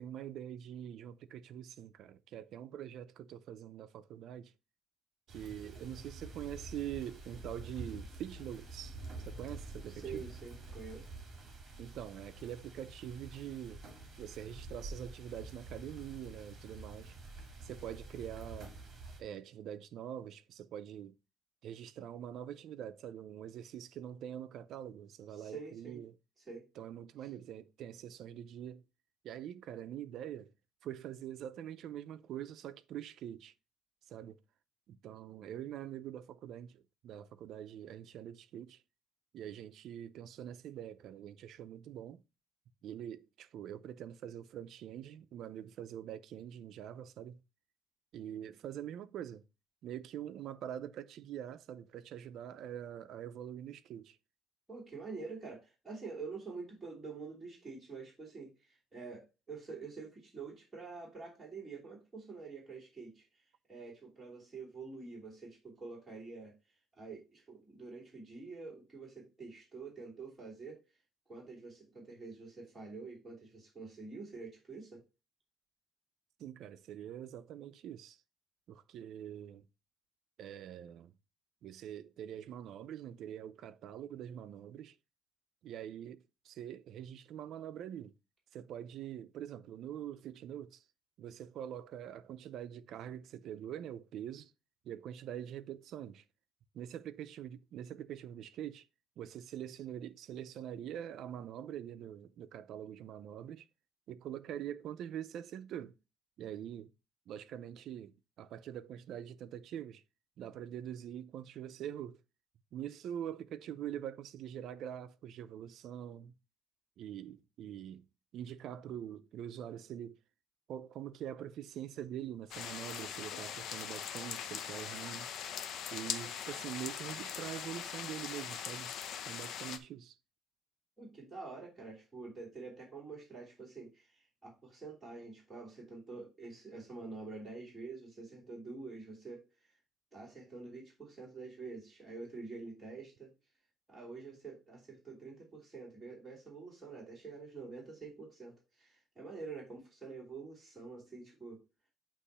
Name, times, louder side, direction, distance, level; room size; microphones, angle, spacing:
voice 1, 0.0-4.5 5.3-9.0 9.2-10.2 11.8-13.8 14.2-17.2 17.6-18.7 19.2-21.1 21.6-26.2 26.8-28.8 29.2-30.5 30.8-33.5 34.1-34.4 34.9-38.8 39.3-42.2 42.8-47.4 48.1-49.4 49.8-54.2 76.4-78.2 78.7-79.6 80.4-81.1 81.6-85.0 85.6-88.1 88.5-90.8 91.2-94.5 94.8-96.2 96.7-98.9 99.2-103.7 104.1-105.9 106.4-106.9 107.3-110.0 110.4-112.2 112.7-116.4 117.0-118.1 118.3-120.2 120.7-125.3 125.9-128.9 129.2-130.2, right 10 dB, 60° right, 0.5 m, -44 dB
sound 1, 5.3-19.2, right 2 dB, 35° right, 2.5 m, -48 dB
voice 2, 9.9-11.1 25.3-26.0 26.5-26.7 54.7-63.2 63.7-66.5 67.0-70.8 71.3-75.0 131.0-139.4 140.1-143.3 143.9-151.6, right 4 dB, 10° right, 3.1 m, -47 dB
sound 2, 122.5-129.8, left 8 dB, 60° left, 0.6 m, -41 dB
8.4 x 3.1 x 5.5 m
cardioid pair, 160°, 0 cm